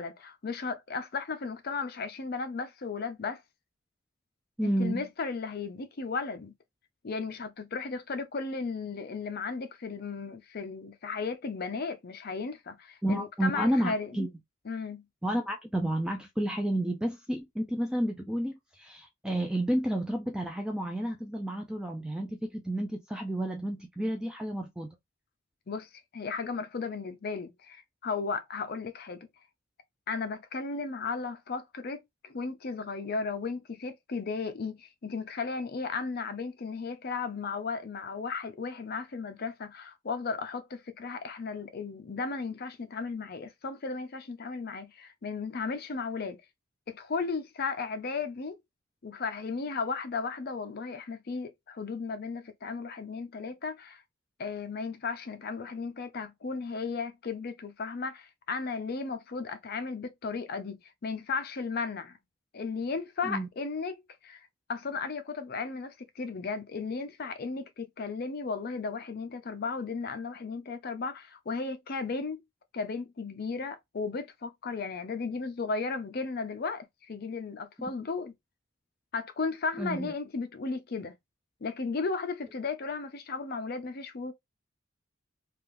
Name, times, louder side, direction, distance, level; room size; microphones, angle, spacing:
voice 1, 0.0-3.4 4.6-6.5 7.0-14.1 14.7-15.0 25.7-29.3 30.1-46.4 46.9-48.6 49.0-54.0 54.4-62.2 62.5-72.4 72.7-78.3 79.1-81.1 81.6-84.3, left 4 dB, 50° left, 0.5 m, -35 dB
voice 2, 4.6-5.1 13.0-14.3 15.2-25.0 63.2-63.5 79.8-80.1, right 1 dB, 5° right, 0.4 m, -31 dB
3.3 x 2.4 x 2.6 m
head